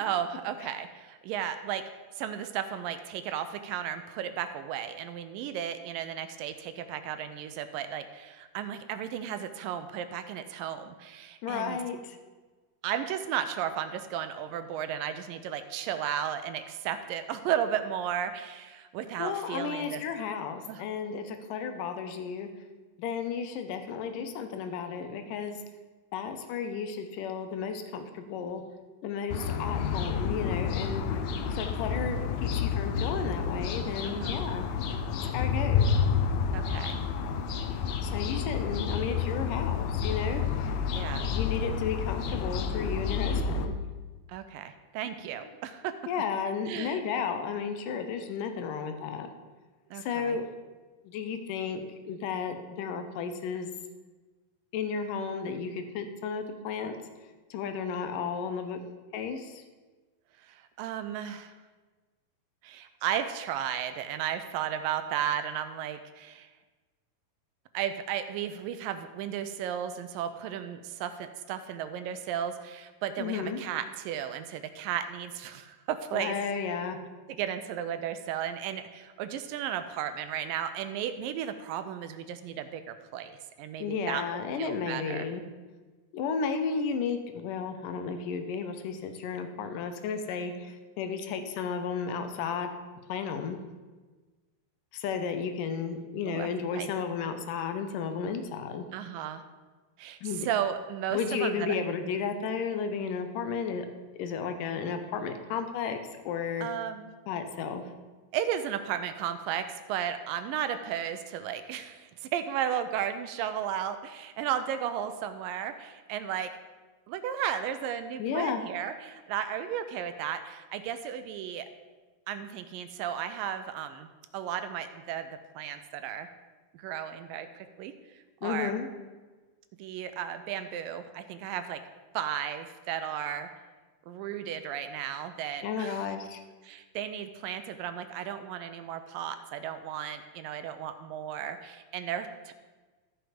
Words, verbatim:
Oh, okay. Yeah, like some of the stuff I'm like, take it off the counter and put it back away. And we need it, you know, the next day, take it back out and use it. But like, I'm like, everything has its home, put it back in its home. And Right. I'm just not sure if I'm just going overboard and I just need to like chill out and accept it a little bit more without Well, I mean, feeling it's this. your house, and if the clutter bothers you, then you should definitely do something about it because that's where you should feel the most comfortable, the most at home, you know. And so, clutter keeps you from feeling that way, then yeah, that's how it goes. Okay. So, you shouldn't, I mean, it's your house, you know. Yeah. You need it to be comfortable for you and your husband. Okay. Thank you. Yeah, n- no doubt. I mean, sure, there's nothing wrong with that. Okay. So, do you think that there are places in your home that you could put some of the plants to where they're not all on the bookcase? Um, I've tried and I've thought about that and I'm like, I've I we've we've have windowsills, and so I'll put 'em stuff in stuff in the windowsills, but then we have a Mm-hmm. cat too, and so the cat needs a Oh, place yeah. to get into the windowsill, and and or just in an apartment right now, and may maybe the problem is we just need a bigger place, and maybe that Yeah, would and it feel may better. be. Well, maybe you need, well, I don't know if you would be able to since you're in an apartment. I was going to say maybe take some of them outside, plant them so that you can, you Well, know, that's enjoy nice. some of them outside and some of them inside. Uh-huh. So, Would most of you them even that be I able to do that though, living in an apartment? I- Is it like a, an apartment complex or um by itself? It is an apartment complex, but I'm not opposed to like take my little garden shovel out and I'll dig a hole somewhere and like, look at that, there's a new plant Yeah. here. That I would be okay with that. I guess it would be I'm thinking so I have um a lot of my the the plants that are growing very quickly are Mm-hmm. the uh, bamboo. I think I have like five that are rooted right now that Oh my gosh. they need planted, but I'm like, I don't want any more pots. I don't want, you know, I don't want more. And they're t-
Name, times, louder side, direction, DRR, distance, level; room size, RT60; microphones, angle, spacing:
voice 1, 0.0-1.8 2.2-11.8 12.8-20.0 20.7-20.8 34.0-34.4 36.5-37.0 40.9-41.3 44.3-45.9 46.7-47.0 49.9-50.4 60.4-61.5 62.6-66.5 67.7-76.4 77.4-84.2 84.6-85.3 96.3-96.9 98.9-99.4 100.0-101.7 106.6-107.1 108.3-116.5 117.1-121.7 122.3-124.1 124.3-125.3 125.6-126.3 126.7-128.7 129.8-131.8 132.1-133.5 134.1-136.1 136.6-142.5, right 9 dB, 80° right, 9 dB, 2.2 m, -34 dB
voice 2, 11.4-12.2 19.2-22.5 23.0-25.6 26.1-28.6 29.0-31.0 31.5-34.6 35.3-35.9 38.0-40.4 41.3-43.7 46.1-49.3 49.9-50.4 51.1-53.7 54.7-57.0 57.5-58.8 59.1-59.5 73.2-73.6 76.1-77.0 83.8-85.4 86.1-92.7 93.1-93.6 94.9-98.9 100.2-100.5 101.1-103.9 104.2-106.0 106.3-106.7 107.3-107.8 118.2-118.6 128.4-128.9 135.6-136.4, left 6 dB, 75° left, 8 dB, 2.2 m, -33 dB
sound 1, 29.3-43.7, left 6 dB, 90° left, 2.6 m, -29 dB
13.5 x 6.2 x 5.1 m, 1.3 s
omnidirectional pair, 4.3 m